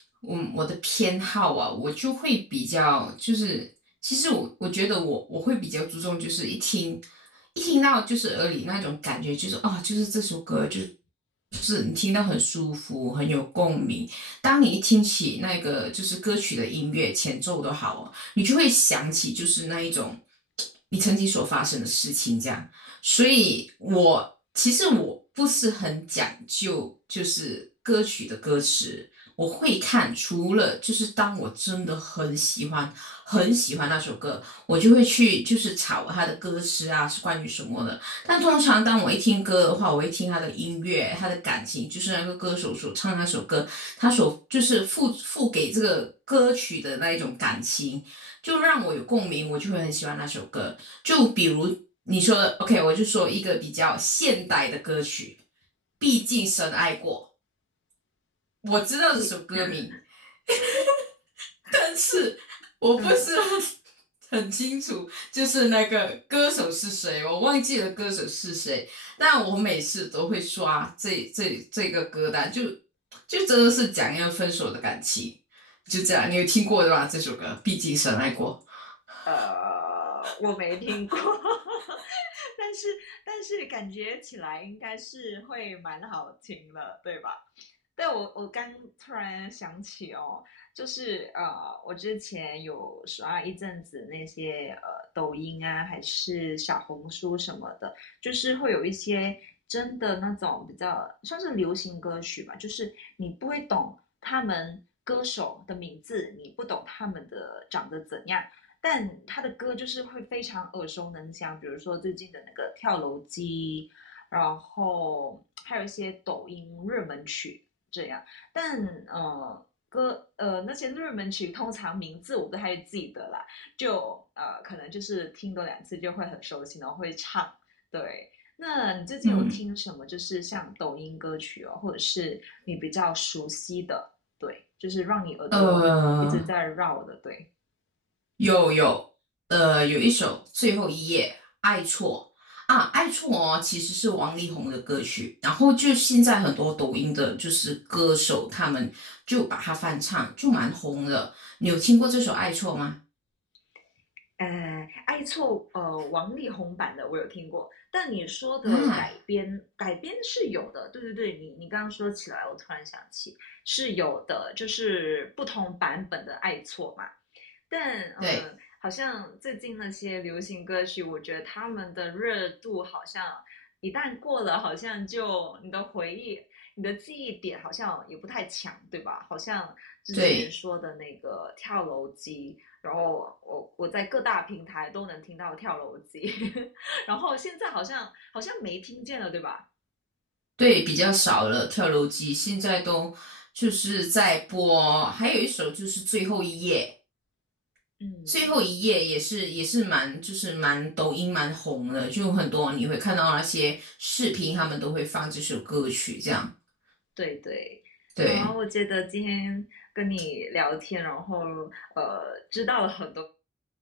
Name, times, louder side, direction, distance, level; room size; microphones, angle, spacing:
voice 1, 0.3-3.6 4.0-7.0 7.6-10.9 11.5-20.1 20.9-24.2 24.5-51.8 52.1-55.3 56.0-57.2 58.6-59.9 60.2-61.0 61.7-62.3 62.8-63.7 64.3-72.7 73.3-75.3 75.9-79.3 80.2-80.3 129.2-129.5 135.5-136.5 138.4-139.0 139.5-141.4 141.6-142.2 142.5-153.0 158.6-159.0 168.2-168.4 180.1-180.5 190.6-196.9 198.3-206.5 208.2-208.5, equal, 65° right, 1.0 m, -24 dB
voice 2, 59.5-60.0 60.6-60.8 61.6-62.2 63.0-63.2 79.3-87.7 88.0-103.9 104.2-104.8 105.1-108.4 108.8-117.6 117.9-119.6 119.9-127.5 127.9-128.2 128.6-134.1 134.4-135.8 136.3-137.4 154.4-157.7 157.9-167.1 167.3-168.5 168.8-182.5 182.8-189.6 198.0-198.6 207.2-207.9 208.2-213.2, left 5 dB, 90° left, 0.5 m, -32 dB
2.4 x 2.0 x 3.4 m
head